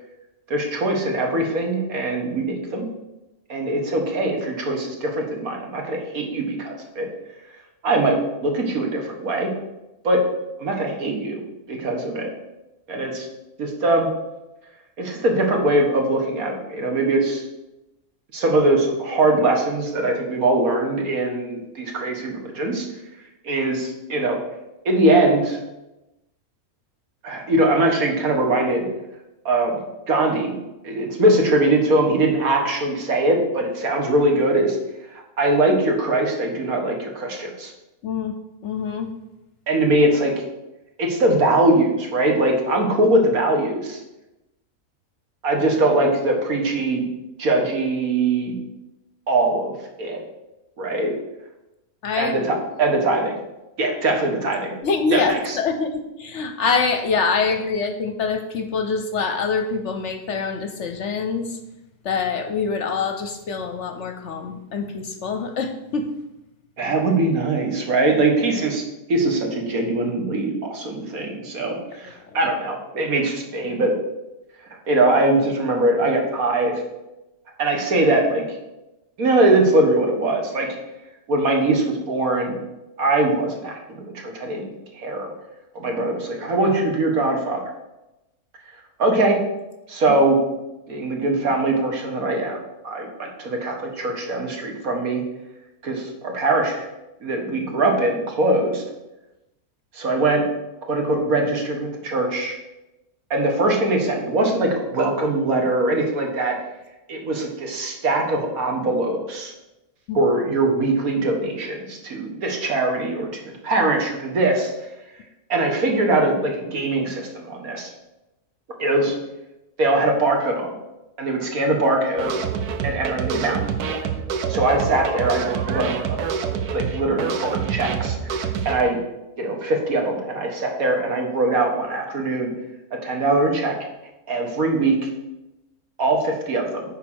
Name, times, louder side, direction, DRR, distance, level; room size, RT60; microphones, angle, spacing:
voice 1, 0.5-2.9 3.5-7.1 7.8-9.5 10.0-10.2 10.6-11.4 11.7-12.3 12.9-13.3 13.6-14.1 15.0-17.4 18.3-22.9 23.4-24.4 24.9-25.6 27.2-28.9 29.5-29.8 30.1-30.6 30.8-34.8 35.1-37.7 39.7-40.3 41.0-44.0 45.4-47.1 47.4-48.5 49.3-49.7 50.0-50.2 50.8-51.1 52.2-53.4 53.8-54.7 55.1-55.6 66.8-68.8 69.1-73.9 74.9-76.8 77.6-78.5 79.2-80.7 81.3-82.6 83.0-85.3 85.8-87.6 89.0-89.4 89.9-90.4 90.9-92.6 92.8-95.2 95.8-96.9 97.2-98.8 99.9-100.4 100.9-102.6 103.3-106.6 107.1-109.5 110.1-114.7 115.5-117.9 118.8-119.2 119.8-120.7 121.2-122.3 122.8-123.6 124.5-126.2 126.7-129.0 129.4-132.5 132.9-133.7 134.3-135.1 136.0-136.9, right 2 dB, 70° right, 2 dB, 1.9 m, -21 dB
voice 2, 38.0-38.3 38.6-39.1 52.0-52.4 54.8-61.5 62.0-66.1 110.1-110.2, left 5 dB, 60° left, 7 dB, 0.9 m, -25 dB
sound 1, 122.2-128.8, right 7 dB, 85° right, 1.3 m, -26 dB
9.5 x 4.2 x 6.3 m, 0.96 s
omnidirectional pair, 1.6 m